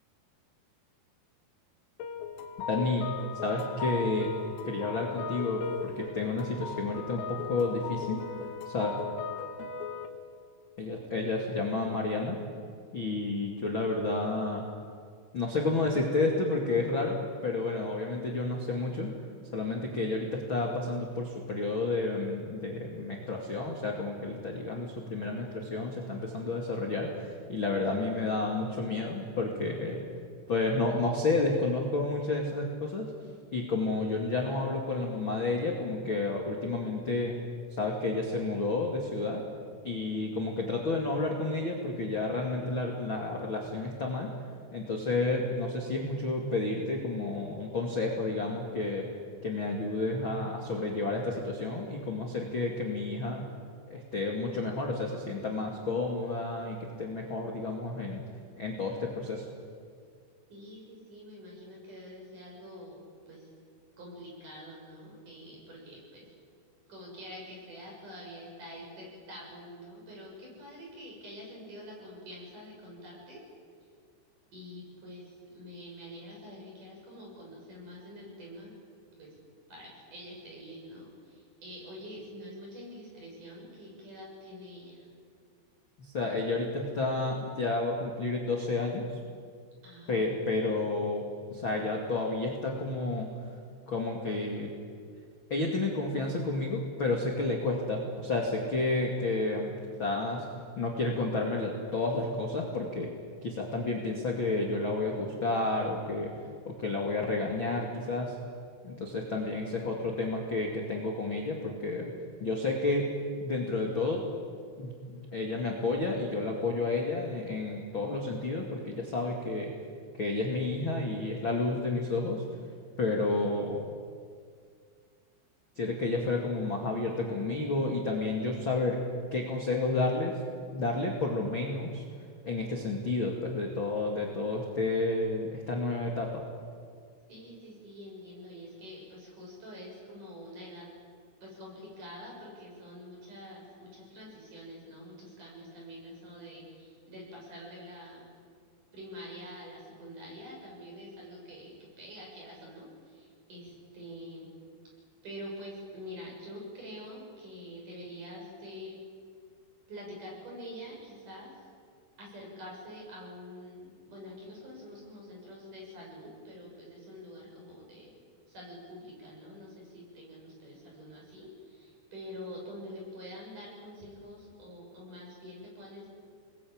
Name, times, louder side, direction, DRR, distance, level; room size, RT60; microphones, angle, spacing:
sound 1, 2.0-10.1, left 6 dB, 85° left, 4.1 m, -38 dB
voice 1, 2.7-3.1 3.4-4.3 4.6-8.2 8.7-8.9 10.8-12.4 12.9-14.6 15.3-19.1 19.5-30.0 30.5-33.1 33.5-37.3 37.8-39.4 39.8-44.3 44.7-49.1 49.4-53.4 53.9-58.2 58.6-59.5 86.0-89.0 90.1-91.2 91.5-93.3 93.9-94.7 95.5-99.7 100.0-100.4 100.8-103.1 103.4-106.3 106.7-108.3 108.8-112.1 112.4-113.1 113.4-114.2 114.8-119.7 120.2-122.4 123.0-123.8 125.8-129.0 129.3-130.4 130.7-132.0 132.4-136.4, left 3 dB, 35° left, -1 dB, 2.1 m, -31 dB
voice 2, 60.5-63.0 63.3-63.5 64.0-66.3 66.9-73.4 73.8-73.9 74.5-78.7 79.2-79.3 79.7-85.1 89.8-90.2 137.3-140.9 141.4-148.2 148.9-154.5 155.2-159.0 159.9-161.6 162.2-168.1 168.5-176.1, equal, 40° right, -2 dB, 8.6 m, -46 dB
28.0 x 21.0 x 8.8 m, 2.1 s
omnidirectional pair, 5.5 m